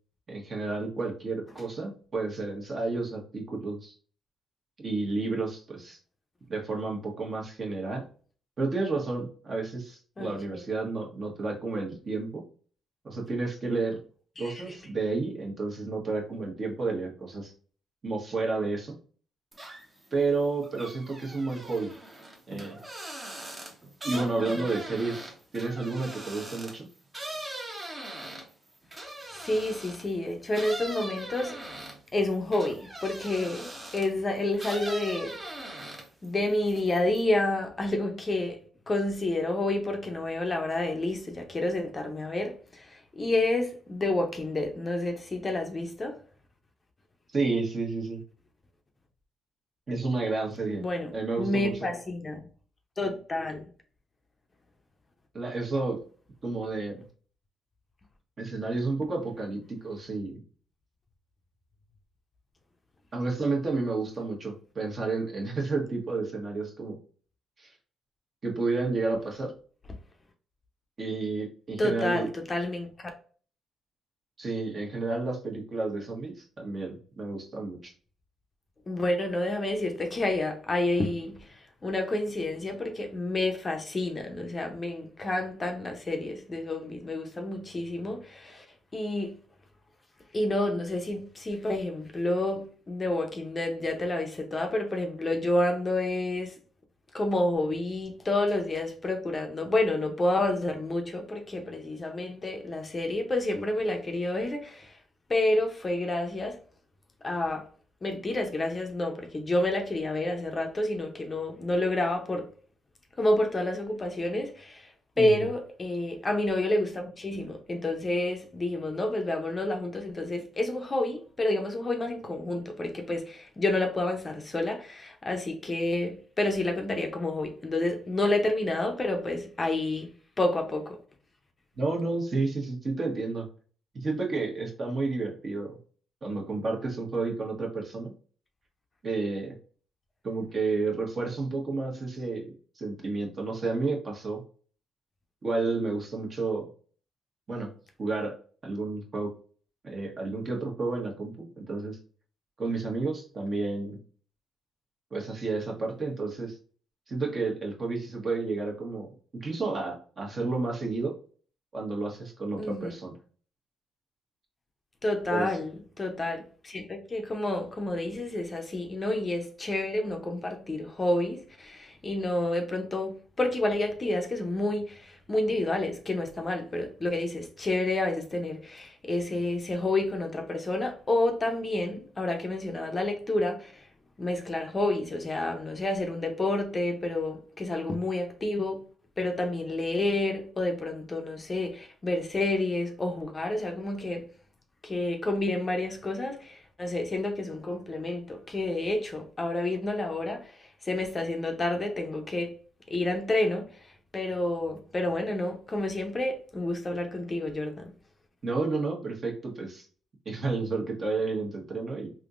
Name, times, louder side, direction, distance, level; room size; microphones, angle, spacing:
voice 1, 0.3-3.9 4.8-6.0 6.5-8.1 8.6-12.4 13.0-14.0 14.4-17.5 18.0-19.0 20.1-21.9 22.5-22.8 24.0-26.9 47.3-48.2 49.9-50.8 51.1-51.9 55.3-56.0 56.4-57.0 58.4-60.4 63.1-67.0 67.6-67.7 68.4-69.5 71.0-72.3 74.4-77.9 115.2-115.5 131.8-133.5 133.9-135.8 136.2-138.1 139.0-139.5 140.2-142.5 142.8-144.4 145.4-146.7 147.5-147.7 148.0-148.4 148.6-149.3 149.8-152.0 152.6-154.0 155.1-156.5 157.1-161.2 161.7-163.1 165.3-165.5 208.4-209.9 210.2-212.1, right 3 dB, 40° right, 1.1 m, -31 dB
voice 2, 10.2-10.6 14.4-14.5 24.1-24.5 29.3-31.6 32.1-35.4 36.2-38.6 38.9-46.1 50.8-51.1 51.4-52.5 53.0-53.7 71.8-73.1 78.9-88.7 88.9-89.3 90.3-96.5 97.1-105.0 105.3-106.6 107.2-107.7 108.0-112.5 113.2-114.9 115.2-130.1 130.4-131.0 162.6-162.9 165.0-183.9 184.2-188.8 189.2-194.2 194.8-202.5 202.9-203.6 204.1-207.9, left 2 dB, 30° left, 0.6 m, -29 dB
sound 1, 19.5-20.1 20.4-30.1 30.5-34.2 34.6-36.3 36.6-37.2, right 1 dB, 25° right, 0.9 m, -41 dB
3.5 x 2.7 x 2.5 m
cardioid pair, 90°, 0 cm